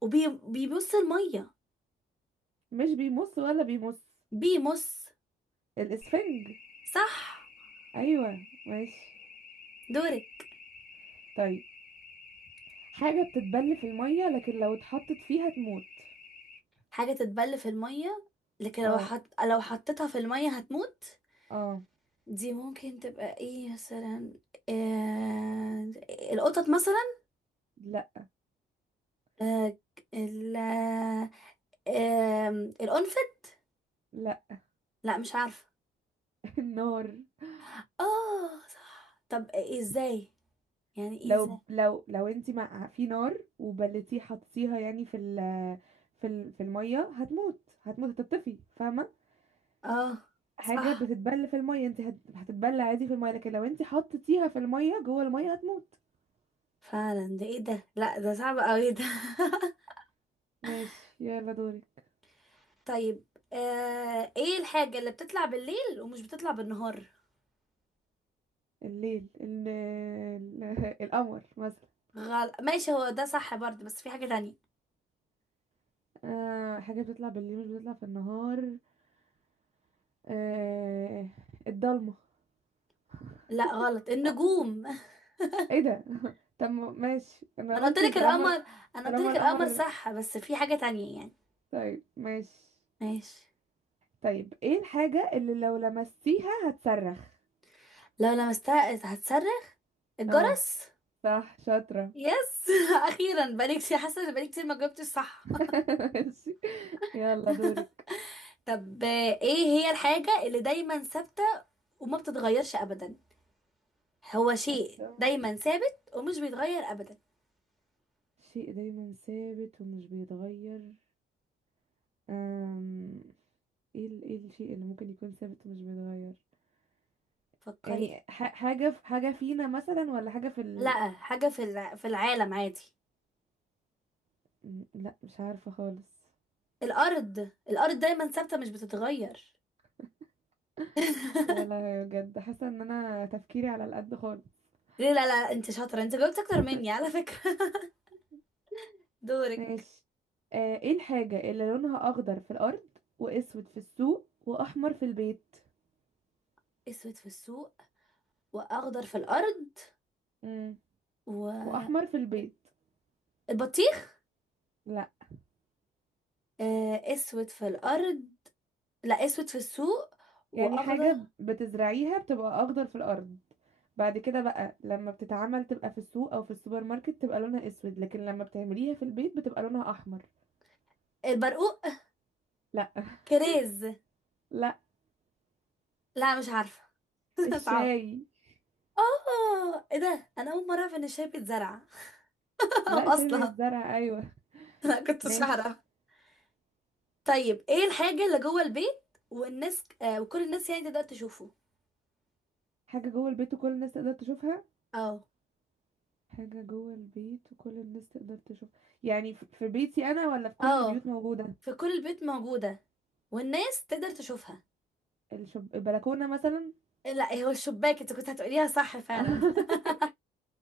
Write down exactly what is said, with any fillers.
وبيمص الميه. مش بيمص ولا بيمص. بيمص. الاسفنج. صح. ايوه ماشي. دورك. طيب حاجة بتتبل في المية لكن لو اتحطت فيها تموت. حاجه تتبل في الميه لكن لو اه حط... لو حطيتها في الميه هتموت. اه دي ممكن تبقى ايه مثلا؟ آه... القطط مثلا. لا. آه... ال... آه... القنفذ. لا. لا مش عارفه. النار. اه صح. طب ازاي؟ يعني ايه ازاي؟ لو لو لو انتي مع في نار وبلتيه حطيتيها يعني في ال في ال في المية هتموت هتموت هتطفي فاهمة. اه حاجة صح. بتتبل في المية انتي هت- هتتبل عادي في المية لكن لو انتي حطيتيها في المية جوه المية هتموت. فعلا ده ايه ده؟ لا ده صعب قوي ده. ماشي يلا دورك. طيب آه... ايه الحاجه اللي بتطلع بالليل ومش بتطلع بالنهار؟ الليل ال ال القمر مثلا. غلط. ماشي هو ده صح برضه بس في حاجه تانية. آه حاجة بتطلع بالليل مش بتطلع في النهار. آه الضلمة. لا غلط. النجوم. ايه ده؟ طب ماشي انا انا قلت قلت لك القمر. القمر. انا قلت طالما لك القمر القمر صح بس في حاجة تانية يعني. طيب ماشي. ماشي. طيب ايه الحاجة اللي لو لمستيها هتصرخ؟ لو لمستها هتصرخ. اه الجرس. صح شاطرة. يس. اخيرا بقالي كتير حاسه ان بقالي كتير ما جاوبتش صح. ماشي يلا دورك. طب آه، ايه هي الحاجة اللي دايما ثابتة وما بتتغيرش ابدا؟ هو شيء دايما ثابت ومش بيتغير ابدا. شيء دايما ثابت ومش بيتغير. أم... ايه ال... ايه الشيء اللي ممكن يكون ثابت ومش بيتغير؟ فكري. يعني ح... حاجة حاجة فينا مثلا ولا حاجة في ال... لا حاجة في الع- في العالم عادي. م- لا مش عارفة خالص. الارض. الارض دايما ثابتة مش بتتغير. لا لا بجد حاسة ان انا تفكيري على القد خالص. ليه؟ لا لا انت شاطرة، انت جاوبت اكتر مني على فكرة. دورك. ماشي. آه ايه الحاجة اللي لونها اخضر في الارض واسود في السوق واحمر في البيت؟ اسود في السوق واخضر في الارض مم. والبطيخ. واحمر في البيت. لا. آه، اسود في الارض. لا اسود في السوق يعني واخضر. حاجة بتزرعيها بتبقى اخضر في الارض بعد كده بقى لما بتتعمل تبقى في السوق او في السوبر ماركت تبقى لونها اسود لكن لما بتعمليها في البيت بتبقى لونها احمر. البرقوق. لا. كريز. لا. لا مش عارفة. صعب. الشاي. اه ايه ده؟ انا اول مرة اعرف ان الشاي بيتزرع. لا الشاي اصلا بيتزرع ايوه. لا كنت مش ماشي. هعرف. طيب ايه الحاجة اللي جوه البيت والناس آه وكل الناس يعني تقدر تشوفه؟ حاجة جوه البيت وكل الناس تقدر تشوفها. اه حاجة جوه البيت وكل الناس تقدر تشوفها يعني في في بيتي انا ولا في كل البيوت اه موجودة؟ في كل البيت موجودة والناس تقدر تشوفها. الشب... البلكونة مثلا. لا هو الشباك، انت كنت هتقوليها صح فعلا.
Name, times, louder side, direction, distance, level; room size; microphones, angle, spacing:
voice 1, 0.0-1.5 4.3-4.8 6.9-7.4 9.9-10.2 16.9-18.2 18.6-21.1 22.3-24.3 24.7-27.2 29.4-29.7 30.1-31.5 31.9-33.3 35.0-35.6 37.6-39.0 39.3-40.2 41.0-41.5 49.8-50.2 50.8-51.0 56.8-59.7 60.6-61.0 62.9-63.2 63.5-67.1 72.1-74.5 83.5-85.7 87.7-88.6 88.9-91.3 93.0-93.4 97.9-99.7 100.2-100.6 102.2-105.4 107.5-107.7 108.1-111.6 112.0-113.2 114.2-117.1 127.8-128.1 130.8-132.9 136.8-139.4 141.0-141.6 145.0-147.9 148.7-148.9 149.2-149.6 156.9-157.7 158.5-159.9 161.3-161.9 163.5-164.1 166.6-168.3 169.0-170.1 170.5-171.1 181.2-182.0 183.3-183.9 186.2-186.8 187.4-187.9 189.0-192.1 192.6-193.5 194.8-195.7 197.3-199.0 199.3-201.5 204.9-205.2 210.6-211.0 211.7-212.8 213.3-214.6 217.0-219.4 219.7-219.9, right 1 dB, ahead, 0.9 m, -30 dB
voice 2, 2.7-3.9 5.8-6.5 7.9-9.1 11.4-11.6 12.9-15.8 18.8-19.1 21.5-21.8 27.8-28.3 34.1-34.6 36.4-37.7 41.2-45.9 46.2-47.6 47.8-49.1 50.6-55.8 60.6-61.8 68.8-71.8 76.2-78.8 80.3-81.4 81.7-82.2 83.1-83.4 84.2-84.5 85.7-86.3 86.6-88.5 89.1-89.8 91.7-92.7 94.2-97.3 100.3-100.5 101.2-102.1 105.5-107.8 115.0-115.2 118.4-121.0 122.3-123.2 123.9-126.3 127.9-130.9 134.6-136.0 140.8-141.0 141.5-144.4 146.5-146.8 148.3-148.4 149.6-149.8 150.5-152.9 153.2-155.4 160.4-160.8 161.6-162.5 164.9-165.1 170.5-173.4 174.0-180.2 182.7-183.6 184.5-184.8 187.4-188.5 192.9-194.8 195.2-195.5 202.9-204.6 206.4-207.4 207.6-208.6 209.0-211.5 215.3-216.7 219.1-219.8, right 6 dB, 35° right, 0.4 m, -32 dB
house alarm, 6.0-16.6, left 4 dB, 45° left, 0.8 m, -51 dB
2.3 x 2.1 x 2.6 m
cardioid pair, 90°, 20 cm